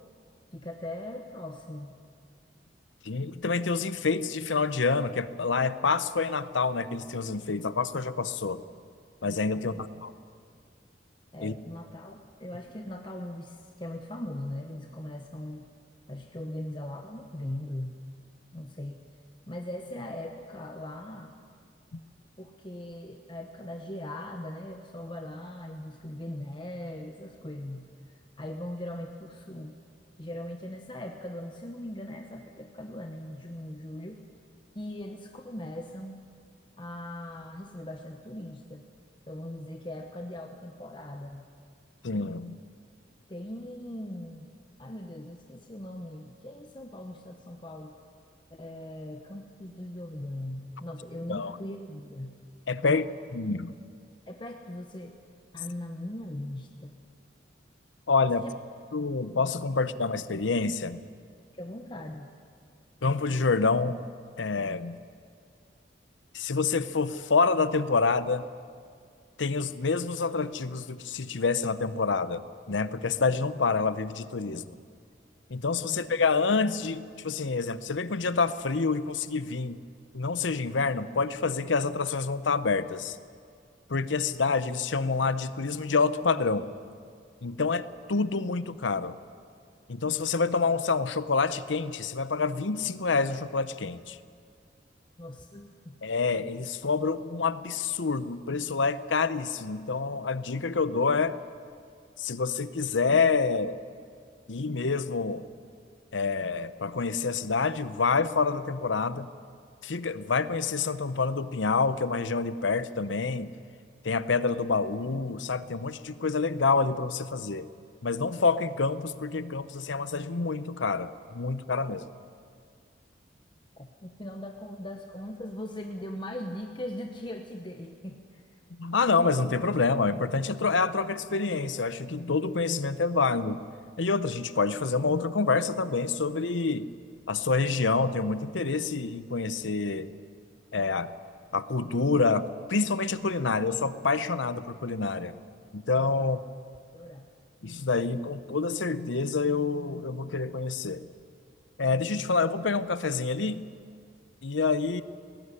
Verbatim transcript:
Fica até próximo. E também tem os enfeites de final de ano, que é, lá é Páscoa e Natal, né? Que eles têm os enfeites. A Páscoa já passou, mas ainda tem o Natal. É, Ele- o Natal, eu acho que é Natal Luz, que é muito famoso, né? Eles começam, acho que organiza lá em novembro, não sei. Mas essa é a época lá, porque é a época da geada, né? O pessoal vai lá e busca ver neve, essas coisas. Aí vão geralmente pro sul. Geralmente é nessa época do ano, se eu não me engano, é essa época do ano, em junho, julho, que eles começam a receber bastante turista. Então vamos dizer que é época de alta temporada. Sim. Tem. Ai meu Deus, eu esqueci o nome. Que é em São Paulo, no estado de São Paulo? É. Campos do Jordão. Nossa, eu nunca Não, fui ainda. é pertinho. É perto de você. Tá na minha lista. Olha, Você já. posso posso compartilhar uma experiência? Fique à vontade. Campo de Jordão, se você for fora da temporada, tem os mesmos atrativos do que se tivesse na temporada, né? Porque a cidade não para, ela vive de turismo. Então, se você pegar antes de, tipo assim, exemplo, você vê que um dia tá frio e conseguir vir, não seja inverno, pode fazer que as atrações vão estar abertas. Porque a cidade, eles chamam lá de turismo de alto padrão. Então é tudo muito caro. Então, se você vai tomar um, sei lá, um chocolate quente, você vai pagar vinte e cinco reais no chocolate quente. Nossa. É, eles cobram um absurdo, o preço lá é caríssimo. Então, a dica que eu dou é, se você quiser ir mesmo para conhecer a cidade, vai fora da temporada, fica, vai conhecer Santo Antônio do Pinhal, que é uma região ali perto também. Tem a Pedra do Baú, sabe? Tem um monte de coisa legal ali para você fazer. Mas não foca em Campos, porque Campos assim é uma cidade muito cara, muito cara mesmo. No final das contas, você me deu mais dicas do que eu te dei. Ah, não, mas não tem problema. O importante é, tro- é a troca de experiência. Eu acho que todo conhecimento é válido. E outra, a gente pode fazer uma outra conversa também sobre a sua região. Tenho muito interesse em conhecer é, a, a cultura, principalmente a culinária. Eu sou apaixonado por culinária. Então, isso daí, com toda certeza, eu, eu vou querer conhecer. É, deixa eu te falar, eu vou pegar um cafezinho ali e aí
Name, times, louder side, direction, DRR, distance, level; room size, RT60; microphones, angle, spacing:
voice 1, 0.5-2.0 9.5-9.9 11.3-15.7 16.1-18.0 18.5-19.0 19.5-21.3 22.4-29.8 30.2-34.2 34.7-36.2 36.8-38.8 39.3-41.5 43.3-47.9 48.5-52.4 52.8-53.1 54.3-55.2 55.5-57.0 58.4-58.5 59.7-59.8 61.5-62.3 75.8-76.1 95.2-96.0 123.8-128.6 146.1-146.3 146.9-147.3 147.9-148.2, left 1 dB, 25° left, 3 dB, 1.0 m, -40 dB
voice 2, 3.0-8.6 9.2-10.1 11.4-11.5 42.0-42.6 51.3-51.5 52.7-53.7 58.1-58.4 58.9-61.0 63.0-64.0 64.4-65.0 66.3-68.4 69.4-74.7 75.5-79.8 80.1-83.2 83.9-86.7 87.4-89.2 89.9-94.2 96.0-101.4 102.2-103.8 104.5-105.4 106.1-109.3 109.8-113.5 114.0-117.7 118.0-122.1 128.7-133.6 134.0-136.9 137.3-140.1 140.7-141.1 141.5-145.4 145.7-146.4 147.6-151.0 151.8-153.6 154.4-155.0, left 4 dB, 90° left, 14 dB, 0.8 m, -27 dB
19.5 x 18.0 x 9.8 m, 2.2 s
head